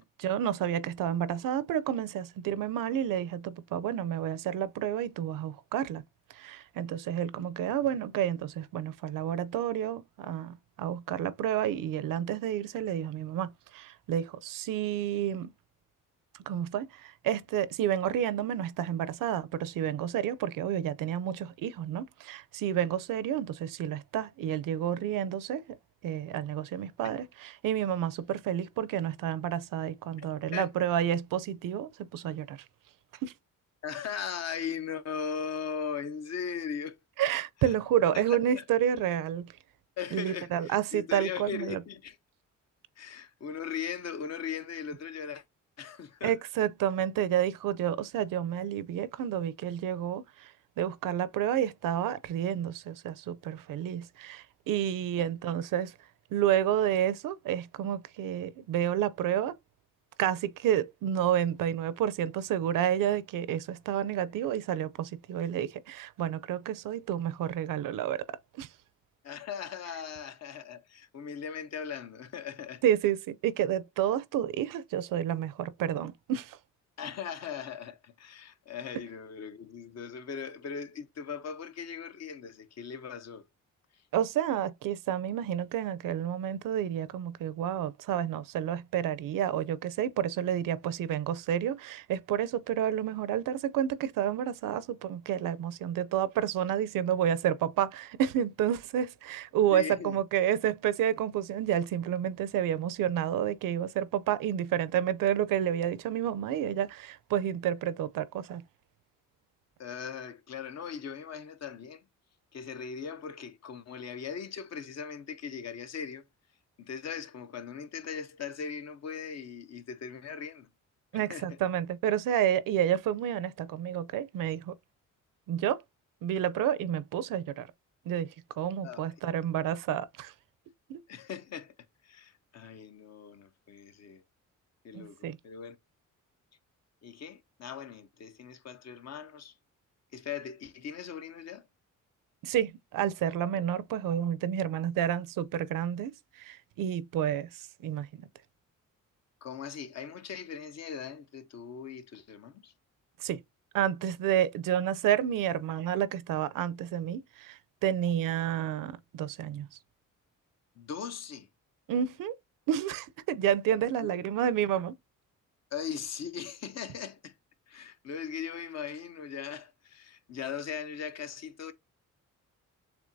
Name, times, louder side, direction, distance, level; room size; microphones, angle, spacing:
voice 1, 0.0-6.0 6.3-15.5 16.5-25.6 26.0-32.6 33.2-33.3 37.2-39.5 40.1-41.8 46.2-55.9 56.3-59.6 60.2-68.2 68.6-68.7 72.8-76.6 84.1-108.6 121.1-124.7 125.5-125.8 126.2-127.7 128.1-128.3 128.6-130.3 130.9-131.0 134.9-135.4 142.4-148.2 153.2-153.4 153.7-159.7 161.9-162.3 162.7-164.9, right 10 dB, 80° right, 0.5 m, -30 dB
voice 2, 33.8-37.0 37.6-37.7 38.3-38.6 40.0-42.2 43.0-45.4 45.8-46.4 69.2-72.8 77.0-83.4 99.7-100.2 109.8-112.0 112.5-116.2 116.8-120.7 121.1-121.4 128.8-129.1 131.1-131.7 132.0-134.2 134.8-135.8 137.0-139.5 140.1-141.6 149.4-152.7 160.8-161.5 164.0-164.3 165.7-167.3 167.7-171.7, left 7 dB, 55° left, 0.7 m, -39 dB
7.0 x 2.9 x 2.6 m
cardioid pair, 110°, 32 cm